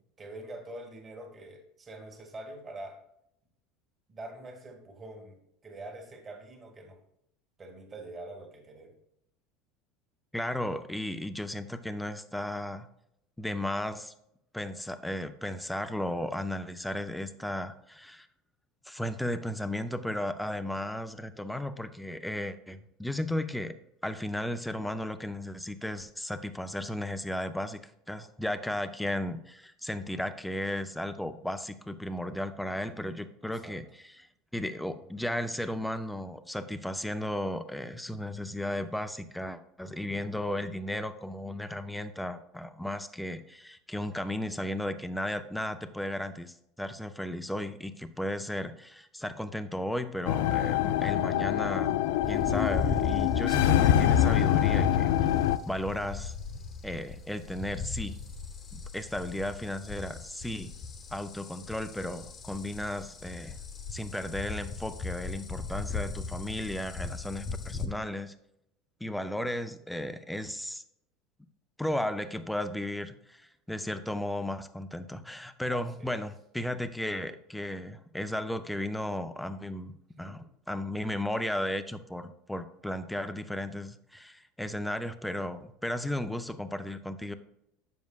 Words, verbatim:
que venga todo el dinero que sea necesario para darnos ese empujón, crear ese camino que nos permita llegar a lo que queremos. Claro, y, y yo siento que no está de más pensa- eh, pensarlo, analizar e- esta fuente de pensamiento, pero a- además retomarlo, porque eh, yo siento de que al final el ser humano lo que necesita es satisfacer sus necesidades básicas. Ya cada quien sentirá que es algo básico y primordial para él, pero yo creo que Exacto. y de- o ya el ser humano satisfaciendo eh, sus necesidades básicas y viendo el dinero como una herramienta ah, más que, que un camino y sabiendo de que nada, nada te puede garantizar ser feliz hoy y que puedes ser, estar contento hoy, pero eh, el mañana, quién sabe. Y yo siento que si tienes sabiduría y que valoras eh, el tener, sí, estabilidad financiera, sí, autocontrol, pero combinas eh, sin perder el enfoque de la importancia de tu familia, relaciones personales y valores, eh, es probable que puedas vivir de cierto modo más contento. Pero Sí, bueno, fíjate que, que es algo que vino a mi, a, a mi memoria, de hecho, por, por plantear diferentes escenarios, pero, pero ha sido un gusto compartir contigo.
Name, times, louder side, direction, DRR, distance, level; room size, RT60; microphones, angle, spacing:
voice 1, 0.2-3.0 4.1-7.0 7.6-8.9 33.5-33.8 75.7-76.2 80.2-80.5, right 2 dB, 20° right, 2 dB, 1.7 m, -45 dB
voice 2, 10.3-12.9 13.4-14.1 14.5-18.3 18.9-23.7 24.0-27.8 28.1-34.3 34.5-52.0 52.3-55.1 55.7-56.3 56.8-58.2 58.7-60.7 61.1-63.6 63.9-68.3 69.0-70.8 71.8-79.9 80.2-87.3, left 1 dB, ahead, 10 dB, 0.5 m, -35 dB
sound 1, 50.3-55.6, left 12 dB, 85° left, 0.4 m, -25 dB
sound 2, 52.2-67.9, left 4 dB, 25° left, 0.9 m, -37 dB
9.4 x 7.2 x 2.4 m, 0.78 s
supercardioid pair, 145°, 0 cm